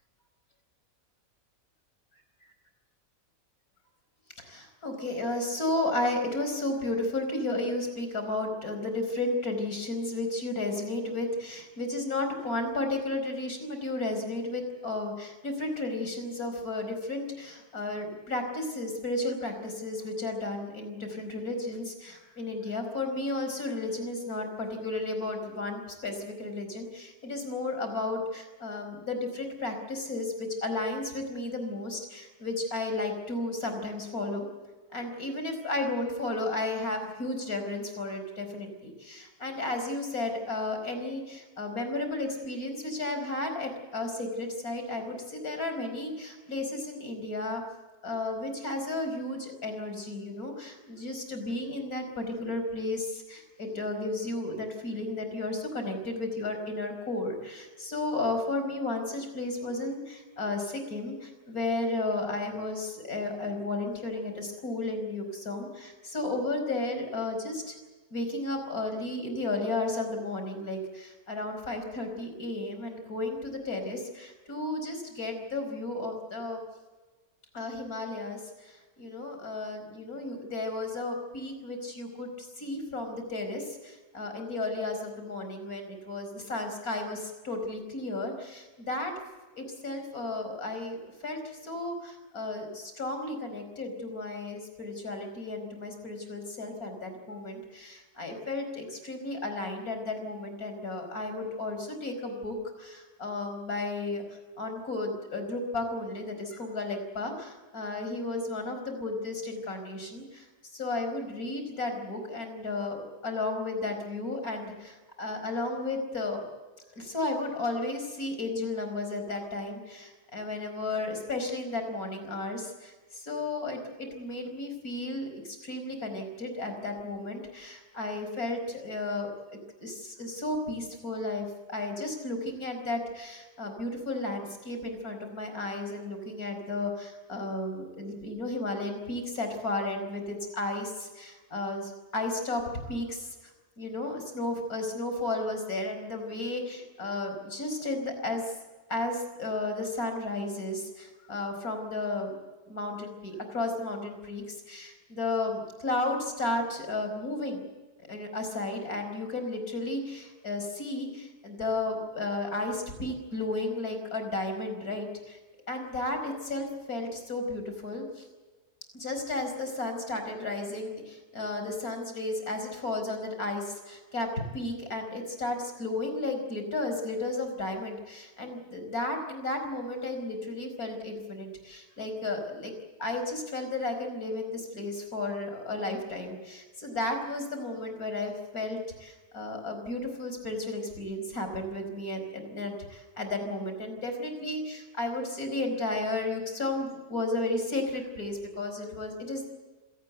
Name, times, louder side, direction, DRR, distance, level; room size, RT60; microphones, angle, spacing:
voice 1, 4.4-34.5 34.9-47.6 48.0-67.8 68.1-76.6 77.5-89.1 89.6-91.0 91.2-104.2 104.6-110.5 110.7-116.4 117.0-129.3 129.8-148.6 148.9-152.4 152.7-157.6 158.1-165.4 165.7-168.3 168.9-174.3 174.5-182.7 183.0-199.5, left 2 dB, 70° left, 6 dB, 5.3 m, -33 dB
26.5 x 17.5 x 8.1 m, 1.3 s
omnidirectional pair, 1.6 m